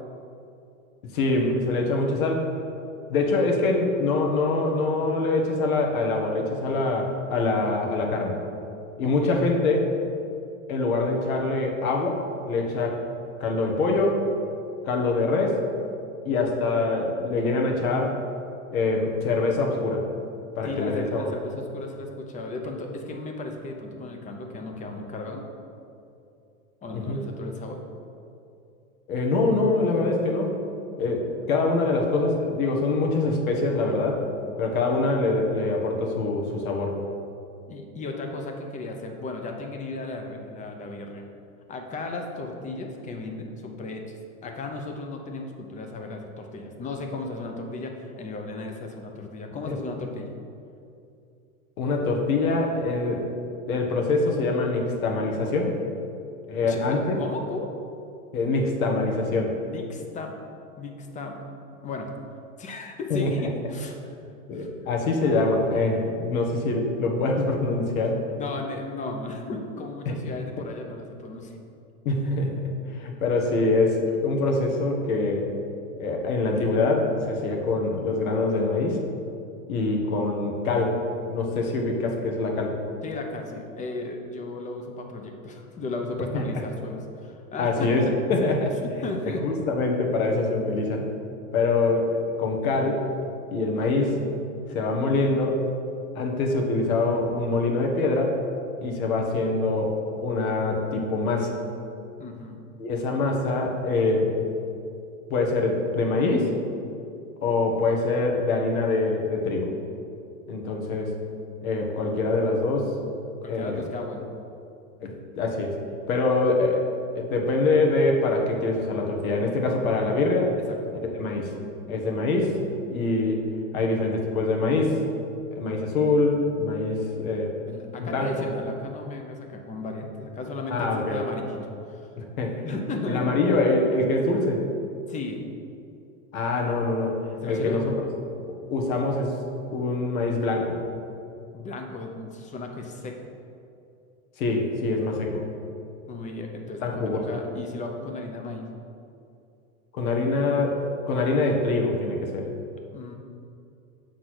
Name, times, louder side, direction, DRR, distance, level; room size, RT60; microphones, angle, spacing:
voice 1, 1.1-2.5 3.1-8.4 9.0-9.8 10.7-12.2 12.5-13.0 13.4-14.2 14.8-15.6 16.2-18.2 18.7-20.0 20.5-21.3 26.9-27.2 29.1-30.5 31.0-34.2 34.6-37.0 49.7-49.8 51.8-53.3 53.7-55.7 56.5-57.2 58.3-59.5 63.1-63.3 64.5-68.2 72.0-72.5 72.9-75.4 76.0-79.0 79.7-81.0 81.3-82.7 86.3-86.4 87.6-88.0 88.3-88.7 89.4-91.1 91.5-93.0 93.5-94.2 94.7-95.6 96.1-98.4 98.8-101.5 102.8-104.3 105.3-106.5 107.4-109.7 110.5-111.1 111.6-112.9 113.5-113.8 115.0-115.7 116.1-116.8 117.2-120.5 121.1-121.5 121.9-122.5 122.9-123.4 123.7-125.0 125.5-127.5 128.0-128.3 130.7-131.2 132.2-132.6 133.1-134.6 136.3-137.2 137.5-137.8 138.5-139.4 139.7-140.8 144.4-145.4 146.8-147.3 149.9-150.7 151.1-152.4, left 3 dB, 75° left, 1 dB, 1.4 m, -24 dB
voice 2, 9.0-9.3 20.6-25.4 26.8-27.8 37.7-41.2 41.7-44.2 44.4-50.3 56.6-57.7 59.6-60.3 60.8-61.4 61.8-62.1 62.6-64.2 64.5-64.7 68.3-71.6 83.0-88.1 88.4-88.5 89.0-89.4 102.2-102.6 113.4-114.3 120.7-120.8 127.7-131.6 131.9-132.1 132.6-133.2 135.1-135.4 137.4-137.8 141.5-143.3 146.1-148.7 152.9-153.1, left 2 dB, 15° left, 3 dB, 0.6 m, -35 dB
6.5 x 4.0 x 6.1 m, 2.6 s
supercardioid pair, 130°, 43 cm